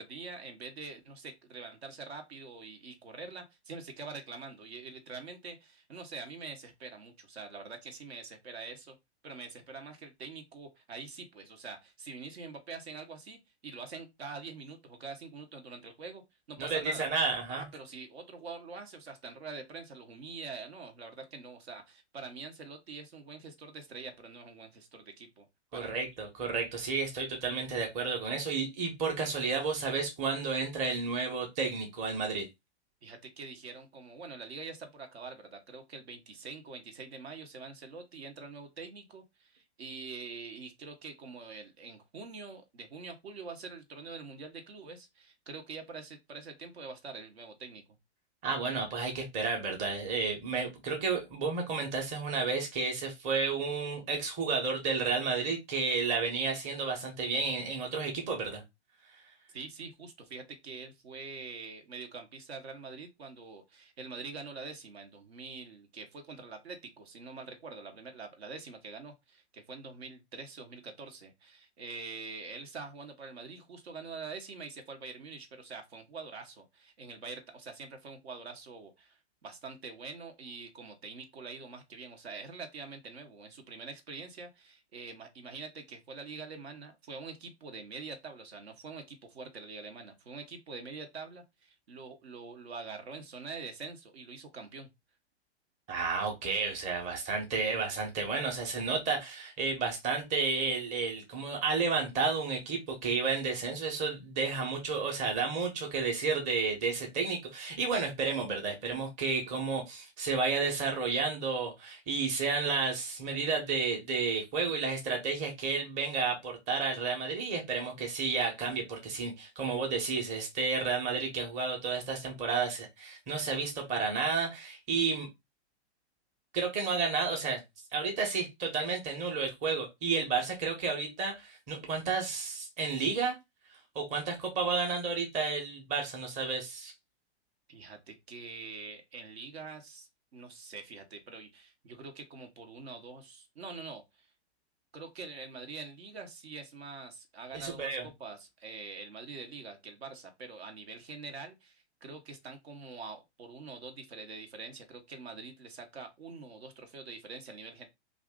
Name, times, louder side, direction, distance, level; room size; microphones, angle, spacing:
voice 1, 0.0-8.9 9.2-16.2 16.5-17.0 17.5-25.5 25.7-26.0 33.0-47.8 59.5-94.9 137.7-144.3 144.9-157.9, right 4 dB, 65° right, 1.0 m, -45 dB
voice 2, 16.6-17.6 25.7-32.5 48.4-58.6 95.9-125.3 126.5-127.6 127.9-133.4 133.9-136.9 147.5-148.1, right 4 dB, 20° right, 0.9 m, -31 dB
2.5 x 2.5 x 3.5 m
hypercardioid pair, 120°, 34 cm